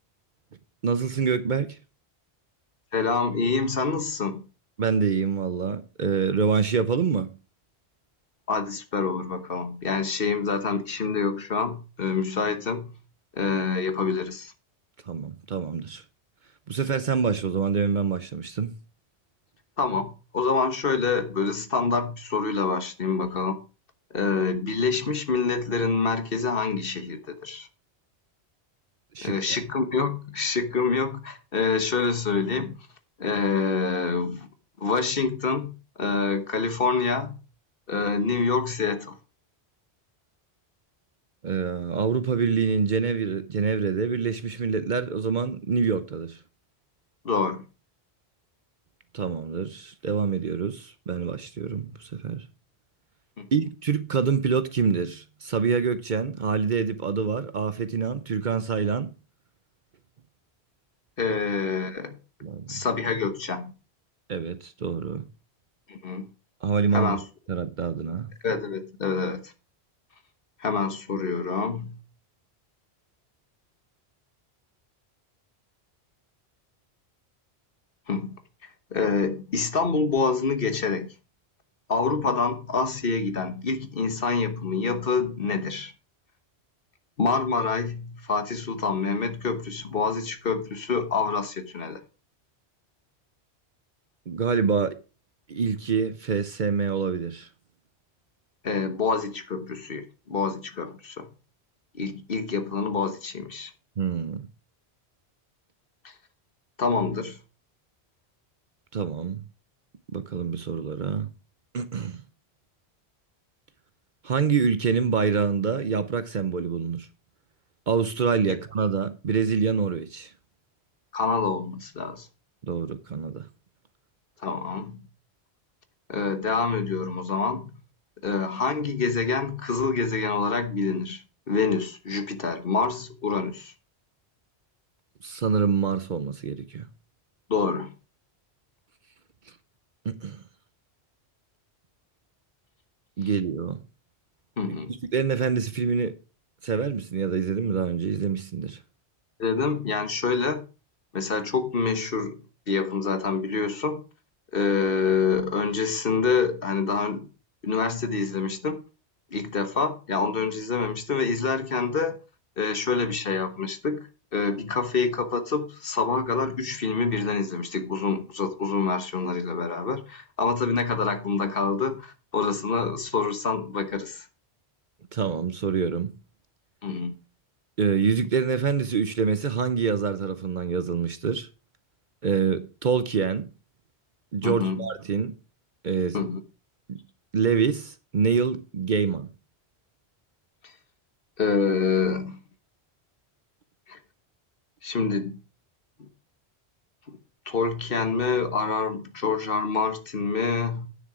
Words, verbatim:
Nasılsın Gökberk? Selam, iyiyim. Sen nasılsın? Ben de iyiyim valla. Ee, rövanşı yapalım mı? Hadi süper olur bakalım. Yani şeyim zaten işim de yok şu an. Ee, müsaitim. Ee, yapabiliriz. Tamam, tamamdır. Bu sefer sen başla o zaman. Demin ben başlamıştım. Tamam. O zaman şöyle böyle standart bir soruyla başlayayım bakalım. Ee, Birleşmiş Milletler'in merkezi hangi şehirdedir? Ee, Şıkla. Şıkkım yok. Şıkkım yok. Ee, şöyle söyleyeyim. Ee, Washington, e, Kaliforniya, e, New York, Seattle. Ee, Avrupa Birliği'nin Cenevre, Cenevre'de Birleşmiş Milletler o zaman New York'tadır. Doğru. Tamamdır. Devam ediyoruz. Ben başlıyorum bu sefer. İlk Türk kadın pilot kimdir? Sabiha Gökçen, Halide Edip Adıvar, Afet İnan, Türkan Saylan. Ee, Sabiha Gökçen. Evet, doğru. Hı hı. Havalimanı Hemen hatta adına. evet evet evet evet. Hemen soruyorum. Hı. Ee, İstanbul Boğazı'nı geçerek Avrupa'dan Asya'ya giden ilk insan yapımı yapı nedir? Marmaray, Fatih Sultan Mehmet Köprüsü, Boğaziçi Köprüsü, Avrasya Tüneli. Galiba ilki F S M olabilir. Ee, Boğaziçi Köprüsü. Boğaziçi Köprüsü. İlk, ilk yapılanı Boğaziçi'ymiş. Hmm, Tamamdır. tamam. Bakalım bir sorulara. Hangi ülkenin bayrağında yaprak sembolü bulunur? Avustralya, Ee, Kanada, Brezilya, Norveç. Kanada olması lazım. Doğru, Kanada. Tamam. Ee, devam ediyorum o zaman. Ee, hangi gezegen kızıl gezegen olarak bilinir? Venüs, Jüpiter, Mars, Uranüs. Sanırım Mars olması gerekiyor. Doğru. Geliyor. Hı hı. Yüzüklerin Efendisi filmini sever misin ya da izledin mi daha önce? İzlemişsindir. Dedim yani şöyle mesela çok meşhur bir yapım zaten biliyorsun. Ee, öncesinde hani daha üniversitede izlemiştim ilk defa. Ya ondan önce izlememiştim ve izlerken de e, şöyle bir şey yapmıştık. Ee, bir kafeyi kapatıp sabaha kadar üç filmi birden izlemiştik uzun uzun, uzun versiyonlarıyla beraber. Ama tabii ne kadar aklımda kaldı orasını sorursan bakarız. Tamam, soruyorum. Hı hı. Ee, Yüzüklerin Efendisi üçlemesi hangi yazar tarafından yazılmıştır? Ee, Tolkien, Hı George hı. Martin, e, Hı hı. Lewis, Neil Gaiman. Ee, Şimdi Tolkien mi arar George R. R. Martin mi?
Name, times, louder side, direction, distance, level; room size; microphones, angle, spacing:
voice 1, 0.8-1.8 4.8-7.3 15.1-16.0 16.7-18.7 29.1-29.6 41.4-46.4 49.1-52.5 53.5-59.1 62.4-62.8 64.3-65.2 66.6-67.2 67.5-68.3 94.3-95.0 95.5-97.5 104.0-104.5 108.9-109.4 110.1-111.3 111.7-112.2 114.2-117.1 117.9-120.3 122.6-123.5 135.2-136.9 140.0-140.4 143.2-143.8 145.1-146.1 146.6-148.8 175.1-176.1 177.8-181.5 182.2-183.5 184.3-185.4 185.8-186.2 186.9-187.0 187.3-189.3, right 6 dB, 50° right, 0.8 m, -26 dB
voice 2, 2.9-4.4 8.5-12.9 13.3-14.5 19.8-23.6 24.1-27.7 29.2-32.8 33.2-34.5 34.8-37.4 37.9-39.2 47.2-47.7 53.4-53.5 61.2-62.2 62.7-63.7 65.9-66.3 66.9-67.2 68.4-69.5 70.6-72.0 78.1-78.3 78.9-81.1 81.9-85.9 87.2-92.0 98.6-101.3 101.9-103.7 106.0-106.1 106.8-107.4 118.5-118.6 121.1-122.3 124.4-125.1 126.1-127.7 128.2-133.7 137.5-137.9 144.6-144.9 149.4-150.6 151.1-152.4 152.7-154.0 154.5-157.3 157.6-158.8 159.3-162.2 162.6-164.0 164.3-174.3 176.8-177.2 184.4-184.9 186.1-186.4 191.4-192.4 193.9-194.0 194.8-195.4 196.0-196.1 197.5-200.9, left 5 dB, 55° left, 1.4 m, -26 dB
9.5 x 6.8 x 4.9 m
omnidirectional pair, 1.1 m